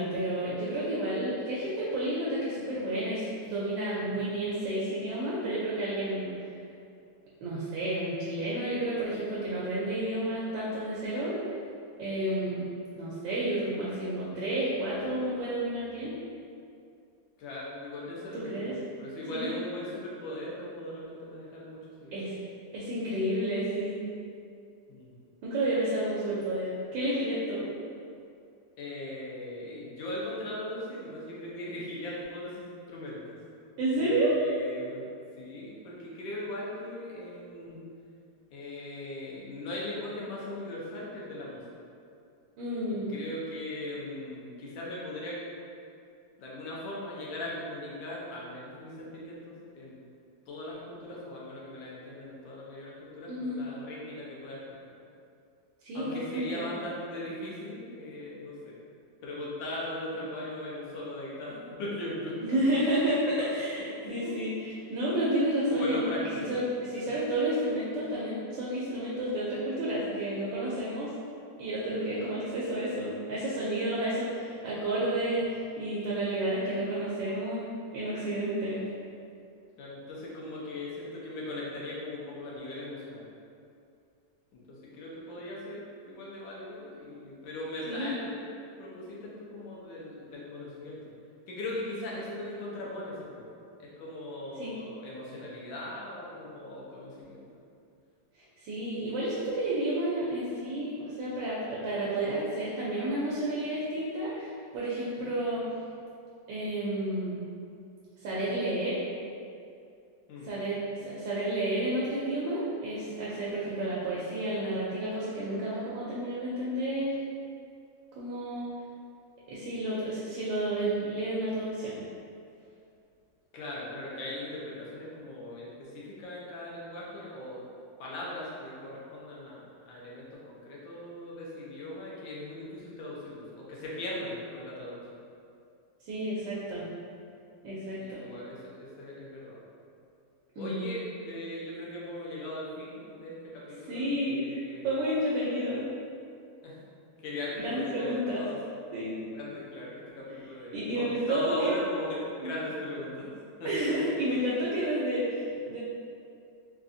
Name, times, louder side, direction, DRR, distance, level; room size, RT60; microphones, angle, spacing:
voice 1, 0.0-6.3 7.4-11.4 12.0-12.7 12.9-16.1 18.3-18.8 19.3-19.5 22.1-22.3 22.7-24.0 25.4-27.7 33.8-34.4 42.6-43.1 53.3-53.6 55.8-56.7 62.4-64.5 64.9-66.1 66.3-71.1 71.6-77.7 77.9-78.8 87.9-88.1 94.6-94.7 98.6-105.6 106.5-107.4 108.2-109.0 110.4-117.1 118.1-118.7 119.5-122.0 136.0-136.8 137.6-138.2 140.6-140.9 143.9-144.4 144.8-145.8 147.6-148.4 148.9-149.1 150.7-151.8 152.4-152.5 153.6-155.8, right 1 dB, 80° right, -7 dB, 1.3 m, -31 dB
voice 2, 17.4-22.3 24.9-25.1 28.8-33.4 34.0-35.0 35.4-37.8 38.5-41.6 43.1-45.4 46.4-49.9 50.5-54.9 55.9-58.8 59.2-62.6 64.0-64.3 65.7-66.6 71.9-72.2 79.8-83.2 84.5-84.6 84.9-88.5 88.8-91.0 91.5-93.5 93.8-97.4 105.2-105.3 110.3-110.5 123.5-127.6 128.0-135.0 136.7-136.9 138.0-139.6 140.6-144.1 144.3-145.0 146.6-146.8 147.2-148.6 149.3-153.3 153.6-153.7, left 1 dB, 85° left, -5 dB, 1.5 m, -39 dB
3.8 x 2.4 x 2.5 m, 2.5 s
omnidirectional pair, 2.0 m